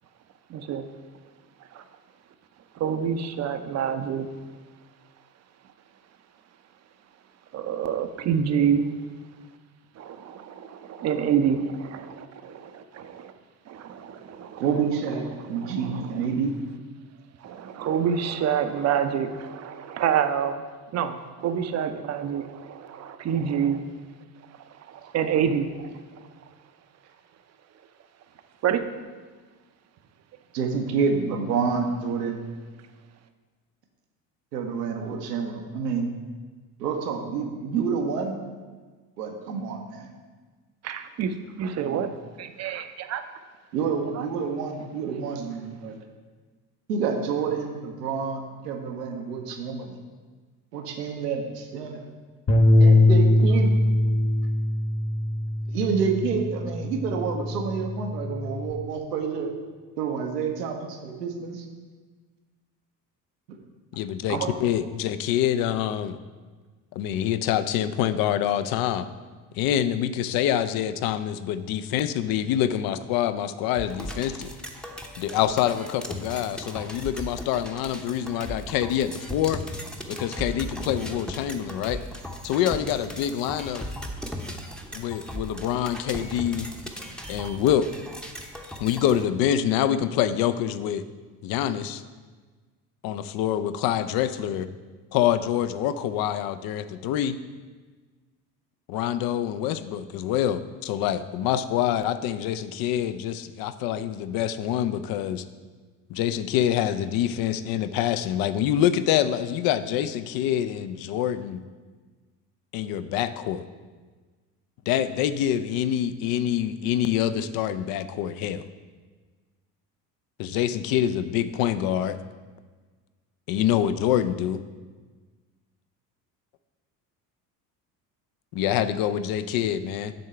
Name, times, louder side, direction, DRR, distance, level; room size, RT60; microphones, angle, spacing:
voice 1, 0.5-0.9 1.7-1.8 2.7-4.3 7.5-8.9 10.0-13.3 13.7-14.6 15.4-16.3 17.4-20.6 20.9-23.9 24.9-26.0 28.6-28.8 40.8-42.1 42.4-43.2 44.1-44.3, right 8 dB, 35° right, 8 dB, 0.6 m, -27 dB
voice 2, 14.6-16.6 30.5-32.4 34.5-36.1 36.8-38.4 39.2-40.1 41.8-42.1 43.7-45.9 46.9-50.0 50.7-52.1 52.8-53.7 55.7-59.5 60.0-61.7 63.5-63.6 64.3-64.5, right 5 dB, 80° right, 3 dB, 0.9 m, -28 dB
Bass guitar, 52.5-58.7, left 1 dB, 30° left, 1.2 m, -22 dB
voice 3, 63.9-66.2 66.9-69.1 69.5-74.5 75.2-79.6 80.1-82.0 82.4-83.9 84.9-86.7 87.3-87.9 88.8-91.0 91.4-92.0 93.0-94.7 95.1-97.4 98.9-105.4 106.1-111.6 112.7-113.6 114.9-118.7 120.4-122.2 123.5-124.6 128.5-130.1, left 10 dB, 50° left, 12 dB, 0.5 m, -26 dB
sound 1, 73.8-89.2, equal, ahead, 0.8 m, -37 dB
7.9 x 3.7 x 5.5 m, 1.4 s
hypercardioid pair, 60°, 48 cm